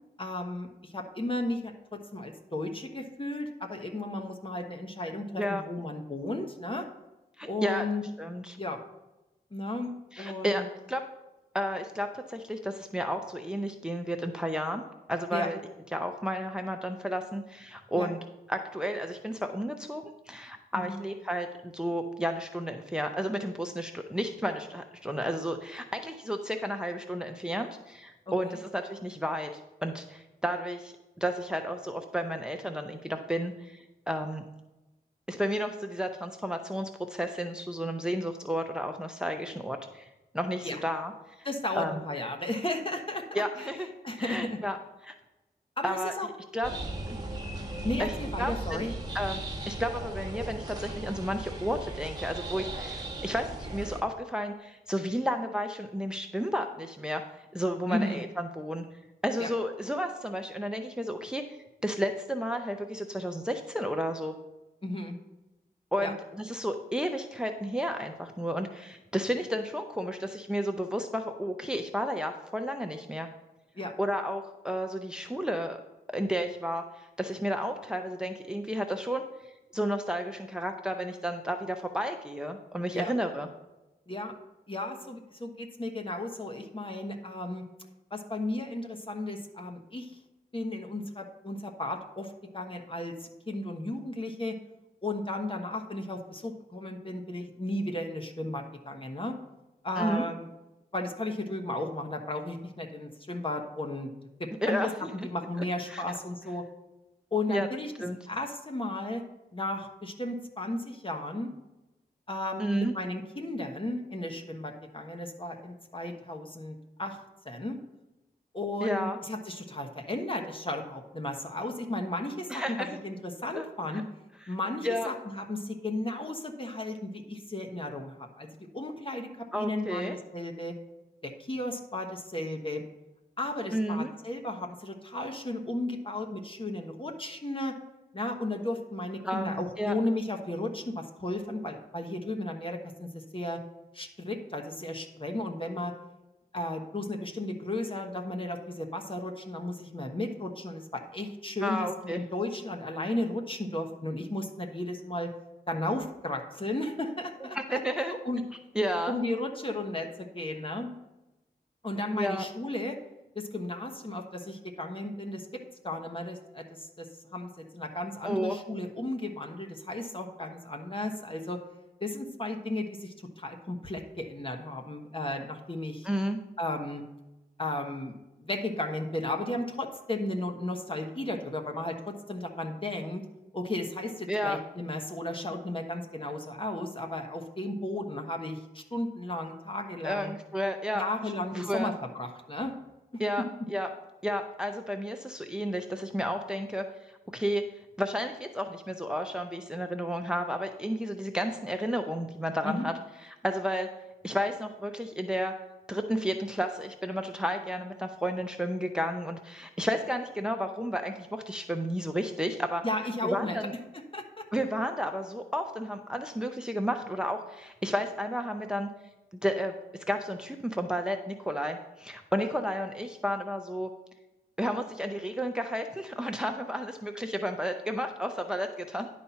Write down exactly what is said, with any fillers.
Ähm, ich habe immer mich halt trotzdem als Deutsche gefühlt, aber irgendwann mal muss man halt 'ne Entscheidung treffen, Ja. wo man wohnt, ne? Ja, das Und stimmt. ja, ne? Ja, Und ich glaube äh, ich glaube tatsächlich, dass es mir auch so ähnlich gehen wird in paar Jahren. Also, weil ich Ja. würde ja auch meine Heimat dann verlassen. Und Ja. aktuell also, ich bin zwar umgezogen, aber ich Mhm. lebe halt so, ja, 'ne Stunde entfernt, also, mit dem Bus 'ne Stu nicht mal 'ne Sta Stunde, also, so eigentlich so circa 'ne halbe Stunde entfernt. Und das Okay. ist natürlich nicht weit. Und dadurch, dass ich halt auch so oft bei meinen Eltern dann irgendwie noch bin, ähm, ist bei mir noch so dieser Transformationsprozess hin zu so 'nem Sehnsuchtsort oder auch nostalgischen Ort noch nicht so Ja, da. das dauert 'n Ähm paar Jahre. Ja, ja. Aber es Aber ist i auch ich glaube Ne, erzähl ich weiter, glaube, wenn sorry. ähm, ich glaube aber bei mir, wenn ich tatsächlich an so manche Orte denke, also, wo ich ich weiß nicht, mir ist so aufgefallen, so wie lange war ich schon in dem Schwimmbad nicht mehr, so wo meine Mhm. Eltern wohnen. Also, Ja. so so was zum Beispiel. Und dann denke ich mir so: „Okay, das letzte Mal halt wirklich so zweitausendsechzehn oder so.“ Mhm. Und Ja. das ist so Ewigkeiten her einfach nur. Und das finde ich dann schon komisch, dass ich mir so bewusst mache: „Oh, okay, ich war da ja voll lange nicht mehr.“ Ja. Oder auch, äh, so die Schule, in der ich war, dass ich mir da auch teilweise denke, irgendwie hat das schon so nostalgischen Charakter, wenn ich dann da wieder vorbeigehe und mich Ja. erinnere. Ja, ja, so so geht's mir genauso. Ich meine, ähm, was bei mir interessant ist, ähm, ich bin in unserer unser Bad oft gegangen als Kind und Jugendliche und dann danach, wenn ich auf Besuch gekommen bin, bin ich nie wieder in das Schwimmbad gegangen, ne? Mhm. Ähm, weil das kann ich hier drüben auch machen, da brauche ich mich nicht ins Schwimmbad und gibt andere Ja. Sachen, die machen mehr Spaß und so. Und Ja, dann bin das ich das stimmt. erste Mal nach bestimmt zwanzig Jahren, ähm, mit Mhm. meinen Kindern in das Schwimmbad gegangen. Es war in zweitausendachtzehn und Ja. es hat sich total verändert. Es schaut überhaupt nicht mehr so aus. Ich meine, manche Sachen, was ich interessant fand, manche Ja. Sachen haben sie genauso behalten, wie ich sie in Erinnerung habe. Also, die Umkleidekabinen waren Okay. dasselbe, der Kiosk war dasselbe, aber das Bad Mhm. selber haben sie total schön umgebaut mit schönen Rutschen, ne? Und da durften meine Kinder Ah, auch ja. ohne mich auf die Rutschen, was toll fand, weil weil hier drüben in Amerika sind sie sehr strikt, also, sehr streng. Und wenn man, äh, bloß 'ne bestimmte Größe hat, darf man nicht auf diese Wasserrutschen, da muss ich immer mitrutschen. Und es war echt schön, Ah, dass die in okay. Deutschland alleine rutschen durften und ich musste nicht jedes Mal da raufkraxeln, um um Ja. die Rutsche runterzugehen, ne? Und dann meine Ja. Schule, das Gymnasium, auf das ich gegangen bin, das gibt's gar nicht mehr. Das äh, das das haben sie jetzt in 'ne ganz andere Oh. Schule umgewandelt. Das heißt auch ganz anders. Also, das sind zwei Dinge, die sich total komplett geändert haben, äh, nachdem ich, Mhm. ähm, ähm, weggegangen bin. Aber die haben trotzdem 'ne No Nostalgie da drüber, weil man halt trotzdem daran denkt: „Okay, das heißt jetzt vielleicht Ja. nicht mehr so oder schaut nicht mehr ganz genauso aus, aber auf dem Boden habe ich stundenlang, tagelang, ja, jahrelang die Sommer verbracht“, ne? Ja, ja, ja. Also, bei mir ist es so ähnlich, dass ich mir auch denke: „Okay, wahrscheinlich wird's auch nicht mehr so ausschauen, wie ich's in Erinnerung habe“, aber irgendwie so diese ganzen Erinnerungen, die man daran hat. Mhm. Also, weil ich weiß noch wirklich in der dritten, vierten Klasse, ich bin immer total gerne mit 'ner Freundin schwimmen gegangen und ich weiß gar nicht genau warum, weil eigentlich mochte ich Schwimmen nie so richtig, aber Ja, ich wir auch waren nicht. dann wir waren da aber so oft und haben alles Mögliche gemacht oder auch ich weiß, einmal haben wir dann d äh, es gab so 'n Typen vom Ballett, Nikolai. Und Nikolai und ich waren immer so wir haben uns nicht an die Regeln gehalten und haben immer alles Mögliche beim Ballett gemacht, außer Ballett getanzt.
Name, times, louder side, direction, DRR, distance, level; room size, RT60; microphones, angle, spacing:
voice 1, 0.2-6.9 7.5-8.0 8.6-8.8 9.5-10.6 15.3-15.5 17.9-18.1 20.7-21.0 28.3-28.6 40.6-40.8 41.4-43.7 44.0-44.6 45.8-46.3 47.8-48.9 57.9-58.2 59.4-59.5 64.8-65.2 66.0-66.1 73.7-73.9 82.9-83.1 84.1-84.3 84.7-87.6 88.1-90.2 90.5-94.5 95.0-99.4 99.8-100.5 100.9-104.1 104.4-106.6 107.3-107.9 108.3-109.2 109.5-111.5 112.3-117.2 117.4-117.8 118.5-124.0 124.5-128.5 128.7-130.7 131.2-132.8 133.4-137.8 138.1-143.6 143.9-145.9 146.5-155.3 155.7-158.4 159.1-160.1 160.3-160.9 161.8-163.0 163.3-171.6 172.0-176.1 176.6-177.0 177.6-183.2 183.5-190.3 190.9-192.7 193.1-193.5 202.6-202.9 212.8-213.6 214.1-214.4, left 1 dB, 30° left, 3 dB, 1.2 m, -34 dB
voice 2, 7.4-7.9 8.2-8.6 10.1-11.0 11.5-15.6 15.9-18.2 18.5-34.4 35.3-40.1 40.3-41.5 41.7-42.0 43.3-43.9 44.2-44.8 45.0-45.1 45.8-46.1 46.5-46.7 47.1-47.2 48.0-48.1 48.4-48.9 49.1-57.2 57.5-58.8 59.2-61.6 61.8-64.3 65.9-73.3 74.0-75.8 76.1-79.2 79.7-83.5 100.0-100.2 104.6-105.1 105.9-106.0 107.5-107.7 108.0-108.2 112.6-112.9 118.8-119.2 122.5-123.0 123.5-123.6 123.9-124.0 124.8-125.1 129.5-130.1 133.7-134.1 139.2-140.0 151.6-152.2 157.5-158.1 158.8-159.2 162.1-162.5 168.2-168.6 176.0-176.4 184.3-184.6 190.0-191.0 191.5-191.9 193.2-193.9 194.2-197.6 198.0-202.9 203.4-203.9 204.2-205.5 205.9-212.8 213.2-213.7 214.5-218.9 219.4-223.9 224.6-229.1, equal, 5° right, 5 dB, 0.6 m, -32 dB
sound 1, 46.6-54.0, right 2 dB, 25° right, 1.4 m, -37 dB
10.5 x 4.3 x 5.7 m, 0.99 s
wide cardioid pair, 60°, 17 cm